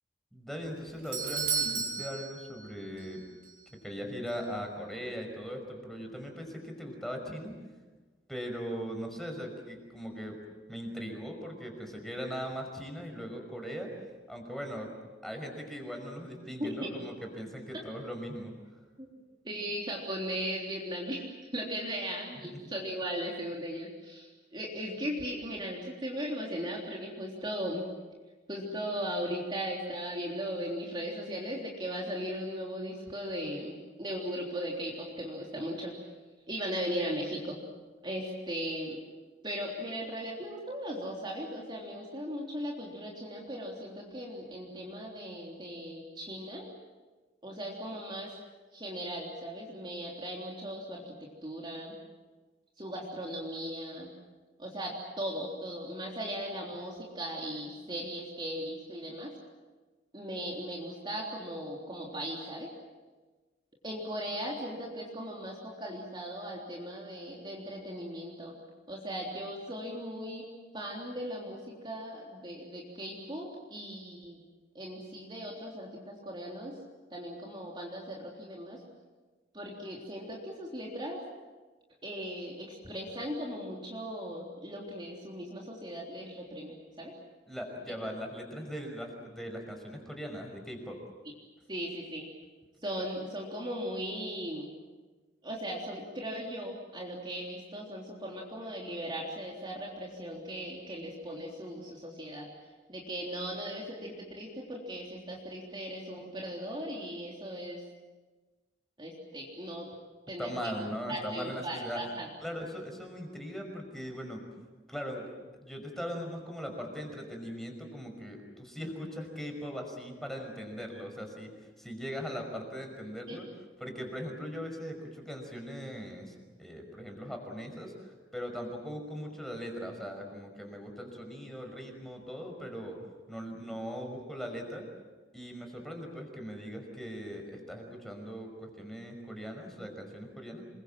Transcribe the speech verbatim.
Dani, entonces la otra vez me dijiste algo sobre que querías ir a, a Corea y todo esto, pero yo también pensé que te gustaba China, pero no sé, o sea, que como que me intrigó porque pensé que era nada más China y luego Corea, aunque bueno, hay gente que igual no los distingue, ¿no? Como que piensan que todo es lo mismo. Sí, japonés, vietnamés, lo que sea, son iguales según ellos. E- Es que sí, mira, yo estoy muy emocionada porque justo, justo ahorita estaba viendo en mis redes sociales de que va a salir un nuevo disco de, de un grupo de K-pop que me gusta mucho y van a venir a México. Este, pero mira, en realidad me gustan los dos, ¿sabes? O sea, me gusta mucho la cultura china, pero siento que en, en tema de, de China, o sea, es como más general, ¿sabes? Me atrae mucho su arquitectura, su gastronomía, o sea, todo, todo, más allá de la música y series que he visto y demás, me, me gusta como, como país, ¿sabes? En Corea siento que es como más focalizado al tema de, de entretenimiento. O sea, yo soy muy fan de la música de, de K-pop y en sí de otros artistas coreanos, también como bandas de rock y demás, porque siento que sus letras eh, expresan como mucho lo que su misma sociedad les reprime, ¿sabes? La, ya va, las letras de las, de las canciones coreanas de K-pop. Sí, sí, sí, sí. Son, son como muy, o sea, son, creo yo, a lo que he visto, son su forma como de liberarse de esa represión que, que les pone su, su sociedad. De que no, no debes sentirte triste porque si estás triste eres un perdedor y eso es, este, no Está tener que mal, ¿no? mostrar, Está mal en la triunfar. sociedad. Ajá. Claro, eso, eso me intriga porque, bueno, claro, yo te estaba hablando más como la parte de entretenimiento, como que tú sí escuchas K-pop así para entenderlo, o sea, si, si llegas a la parte de entenderlo, porque, por ejemplo, yo a veces escucho canciones, eh, por ejemplo, japonesas, pero tampoco busco mucho la letra, o sea, como que me gusta el sonido, el ritmo, todo, pero no, no busco la letra. Y me sorprende pues que me digas que estás escuchando cuestiones coreanas, o sea, canciones coreanas.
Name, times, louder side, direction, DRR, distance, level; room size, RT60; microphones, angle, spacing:
voice 1, 0.3-3.3 3.8-7.5 8.3-10.4 10.7-13.9 14.3-14.9 15.2-18.5 22.5-22.6 87.5-91.0 110.4-112.0 112.4-114.4 114.9-123.5 123.8-133.0 133.3-134.8 135.3-140.6, equal, ahead, 2 dB, 5.6 m, -40 dB
Doorbell, 0.6-3.2 3.4-3.5 4.3-4.4, right 5 dB, 55° right, 5.5 m, -34 dB
voice 2, 16.6-16.9 19.0-19.1 19.4-27.9 28.5-35.9 36.5-37.6 38.0-39.0 39.4-46.7 47.4-48.3 48.7-51.2 51.4-52.0 52.8-54.1 54.6-59.3 60.1-62.7 63.8-68.6 68.9-70.5 70.7-74.4 74.7-76.8 77.1-78.8 79.5-81.2 82.0-87.1 91.7-92.3 92.8-94.7 95.4-102.5 102.9-107.8 109.0-109.9 110.3-110.7 111.1-112.3 123.3-123.4, equal, 25° right, -2 dB, 3.6 m, -38 dB
28.0 x 23.0 x 7.6 m, 1.3 s
head